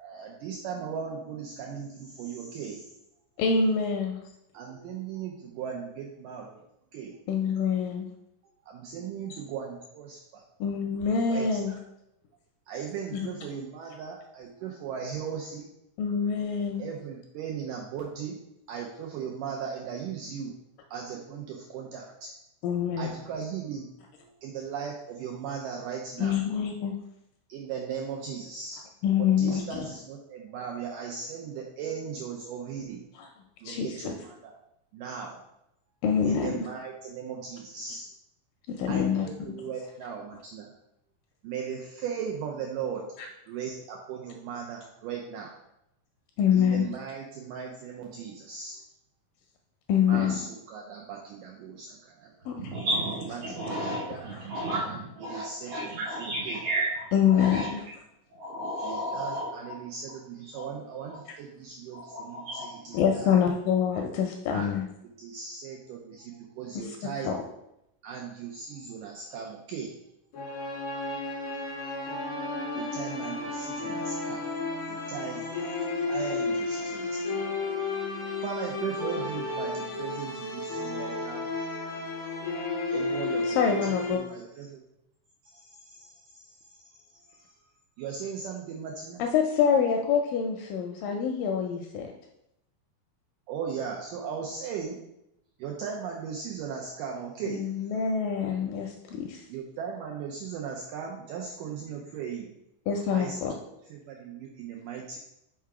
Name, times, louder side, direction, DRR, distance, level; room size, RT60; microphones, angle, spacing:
voice 1, 0.0-2.9 4.5-6.6 6.9-7.1 8.6-10.4 11.3-11.8 12.7-15.7 16.8-18.4 18.7-20.6 20.9-22.3 23.0-23.9 24.2-26.4 27.5-28.8 29.2-33.0 33.6-34.5 34.9-35.4 36.2-38.1 38.9-40.7 41.4-43.1 43.5-45.6 46.5-48.8 50.1-52.5 53.3-53.7 54.1-54.4 54.8-56.6 58.8-63.3 64.5-64.7 65.2-67.3 68.0-69.9 72.7-75.6 75.9-77.4 78.4-82.0 82.9-84.8 85.4-87.0 87.3-87.5 88.0-89.2 93.5-95.0 95.6-97.7 99.5-102.5 103.1-105.2, right 7 dB, 85° right, -1 dB, 1.8 m, -38 dB
voice 2, 3.4-4.2 7.3-8.1 10.6-11.7 13.1-13.2 16.0-16.9 22.6-23.1 26.2-26.9 29.0-29.9 33.2-33.3 33.6-34.1 36.0-36.7 38.7-39.5 43.2-43.3 46.4-46.9 49.9-50.4 52.5-52.6 54.3-54.5 57.1-57.8 62.9-64.9 66.7-67.0 67.2-67.4 83.4-84.2 89.2-92.1 97.5-99.5 102.9-103.6, left 7 dB, 85° left, 3 dB, 2.0 m, -26 dB
voice 3, 52.6-57.7 58.3-59.7 60.4-60.7 61.1-61.2 61.9-63.0, right 1 dB, 65° right, -4 dB, 1.9 m, -33 dB
sound 1, 70.3-84.1, left 3 dB, 65° left, 0.9 m, -32 dB
5.6 x 3.6 x 4.7 m, 0.83 s
omnidirectional pair, 4.2 m